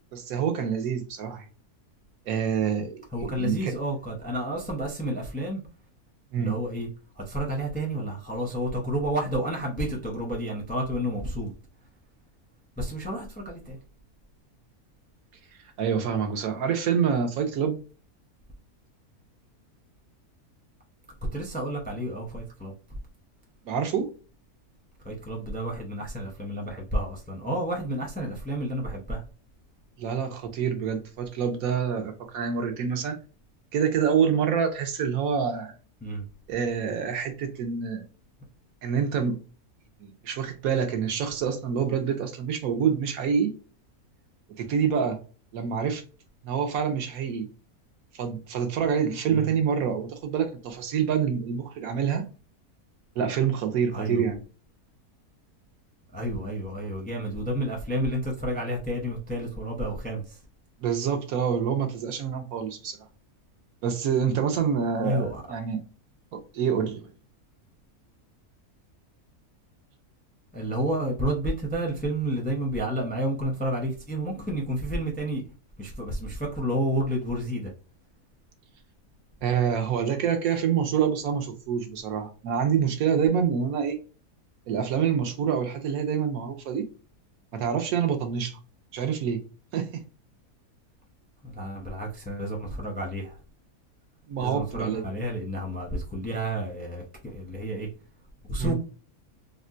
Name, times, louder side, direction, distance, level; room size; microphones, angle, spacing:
voice 1, 0.1-1.5 2.3-3.7 6.3-6.6 15.8-17.8 23.7-24.1 30.0-33.2 33.7-35.7 36.5-38.0 38.8-39.4 40.0-43.5 44.6-45.2 45.5-46.0 46.4-47.5 48.1-52.2 53.2-54.4 60.8-63.0 63.8-65.8 66.3-67.1 79.4-84.0 84.7-86.9 87.5-88.6 88.9-89.4 89.7-90.1 94.3-95.0 98.6-98.7, right 7 dB, 75° right, 1.1 m, -26 dB
voice 2, 3.1-5.6 6.4-6.9 7.1-11.5 12.8-13.8 21.3-22.7 25.0-29.2 36.0-36.3 49.3-49.5 53.9-54.2 56.1-60.4 65.0-65.4 70.5-75.4 75.8-77.7 91.4-93.4 94.4-97.9 98.4-98.7, right 1 dB, 10° left, 0.5 m, -30 dB
3.6 x 2.2 x 2.5 m
omnidirectional pair, 1.6 m